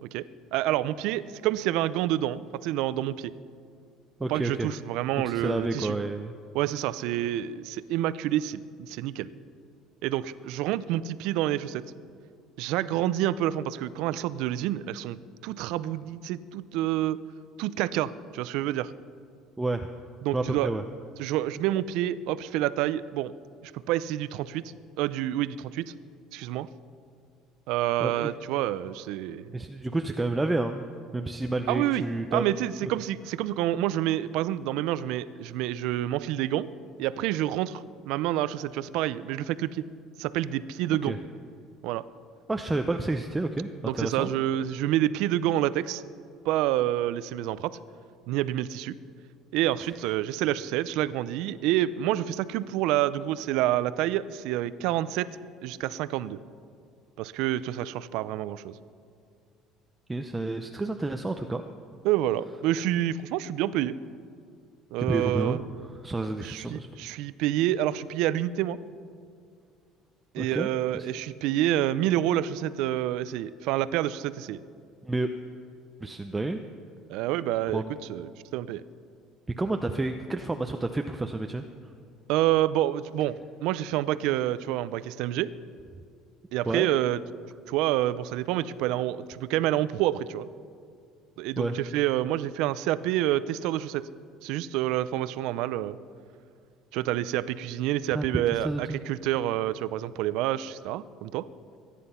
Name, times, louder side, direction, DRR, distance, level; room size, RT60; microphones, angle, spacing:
voice 1, 0.0-3.3 4.3-5.9 6.5-9.3 10.0-11.8 12.6-17.2 17.6-18.9 20.2-20.7 21.2-23.3 23.6-24.6 25.0-25.9 26.3-26.7 27.7-29.5 31.7-32.0 32.3-36.7 37.0-39.8 40.2-41.2 41.8-42.0 43.8-46.0 46.4-47.8 48.3-49.0 49.5-55.3 55.6-56.4 57.2-58.8 62.0-64.0 64.9-65.6 66.4-68.8 70.3-74.6 77.1-77.8 78.1-78.8 82.3-85.5 86.5-87.2 87.7-90.5 91.4-94.1 94.4-96.0 96.9-101.5, right 13 dB, 75° right, 16 dB, 0.5 m, -28 dB
voice 2, 4.2-4.7 5.2-6.3 19.6-19.9 20.3-20.8 28.0-28.3 29.5-30.8 31.1-32.4 32.8-32.9 41.0-41.2 42.5-44.3 60.1-61.6 65.0-65.6 66.0-66.9 70.4-71.1 75.0-75.3 76.0-76.6 77.7-77.9 79.6-81.6 86.7-86.9 91.6-91.8 98.1-99.0, right 2 dB, 10° right, 6 dB, 0.6 m, -30 dB
23.5 x 10.0 x 5.7 m, 2.3 s
cardioid pair, 125°, 0 cm